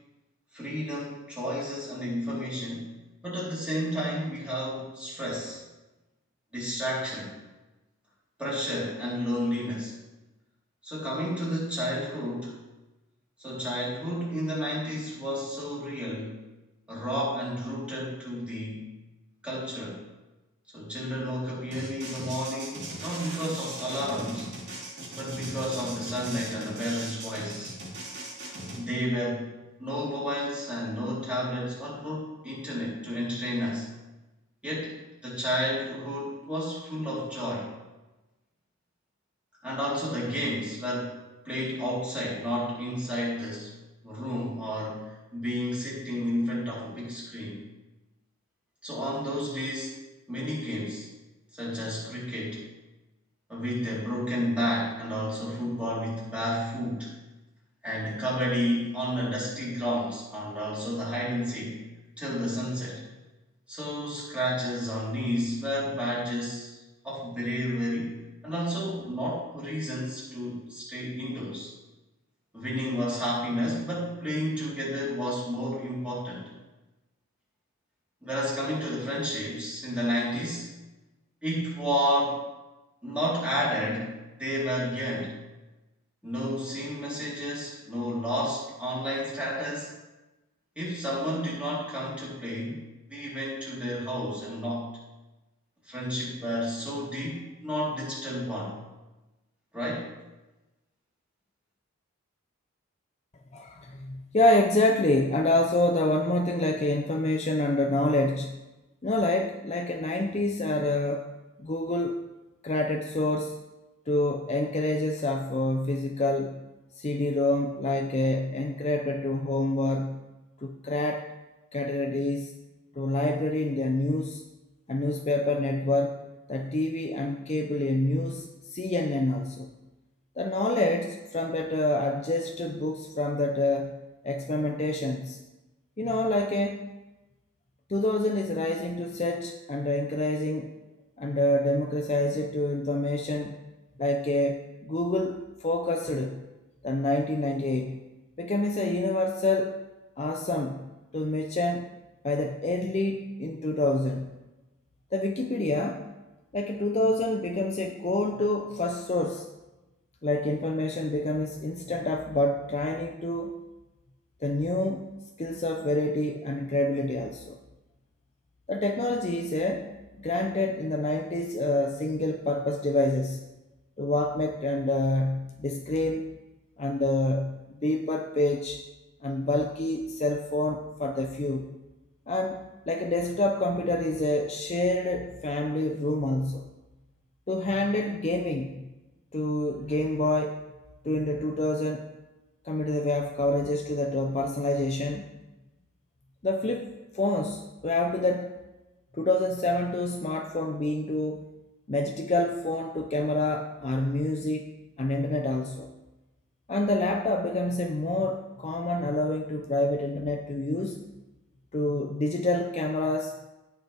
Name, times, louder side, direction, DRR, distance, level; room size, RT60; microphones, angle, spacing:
voice 1, 0.5-2.8 3.2-5.6 6.5-7.3 8.4-9.9 10.8-12.6 13.4-16.5 16.9-18.9 19.4-20.0 20.7-24.4 25.2-27.7 28.8-29.5 29.8-33.8 34.6-37.7 39.6-41.2 41.4-43.7 44.0-45.1 45.3-47.6 48.8-50.0 50.3-51.1 51.5-52.6 53.5-57.1 57.8-61.8 62.2-63.0 63.7-66.7 67.0-68.1 68.4-71.7 72.5-76.5 78.2-80.7 81.4-82.4 83.0-85.3 86.2-89.9 90.8-92.8 93.1-94.9 95.9-98.7 99.7-100.1, equal, 5° right, -8 dB, 3.8 m, -31 dB
sound 1, 21.7-28.8, right 1 dB, 55° right, 3.0 m, -39 dB
voice 2, 103.5-108.6 109.0-111.3 111.6-112.2 112.6-113.6 114.1-116.6 116.9-120.2 120.6-121.2 121.7-122.6 123.0-124.4 124.9-126.2 126.5-129.7 130.4-133.9 134.2-135.4 136.0-136.9 137.9-140.7 141.2-143.6 144.0-146.4 146.8-148.0 148.4-149.7 150.2-150.9 151.1-151.9 152.2-154.3 155.1-156.0 156.5-159.5 160.2-163.5 164.4-165.1 165.4-167.6 168.7-169.9 170.2-173.5 174.0-176.2 176.8-178.8 179.2-181.7 182.3-186.7 187.5-188.9 189.3-190.6 191.0-192.1 192.6-195.3 196.4-198.5 199.1-201.5 201.9-205.9 206.7-211.0 211.7-213.5, left 2 dB, 30° left, 4 dB, 0.5 m, -27 dB
17.5 x 6.6 x 3.5 m, 1.1 s
head